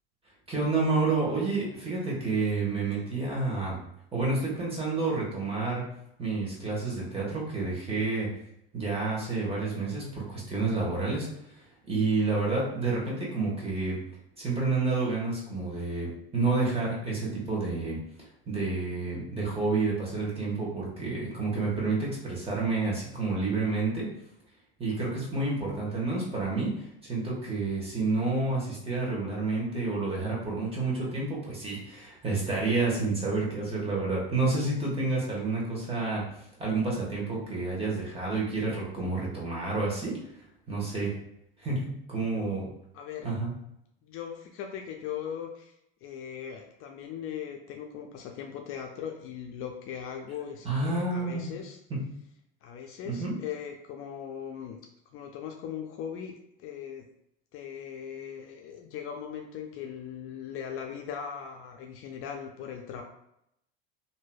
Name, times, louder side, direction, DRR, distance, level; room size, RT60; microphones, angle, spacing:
voice 1, 0.5-3.8 4.1-5.8 6.2-8.3 8.7-11.6 11.8-14.0 14.4-18.0 18.5-24.1 24.8-40.2 40.7-41.1 41.6-42.7 43.2-43.5 50.6-51.5 51.9-52.0 53.0-53.3, right 3 dB, 20° right, -4 dB, 1.3 m, -29 dB
voice 2, 42.9-43.3 44.0-45.8 46.0-51.8 52.6-54.8 55.1-57.1 57.5-63.0, left 8 dB, 50° left, 3 dB, 0.4 m, -39 dB
3.0 x 2.7 x 2.3 m, 0.78 s
hypercardioid pair, 90°, 30 cm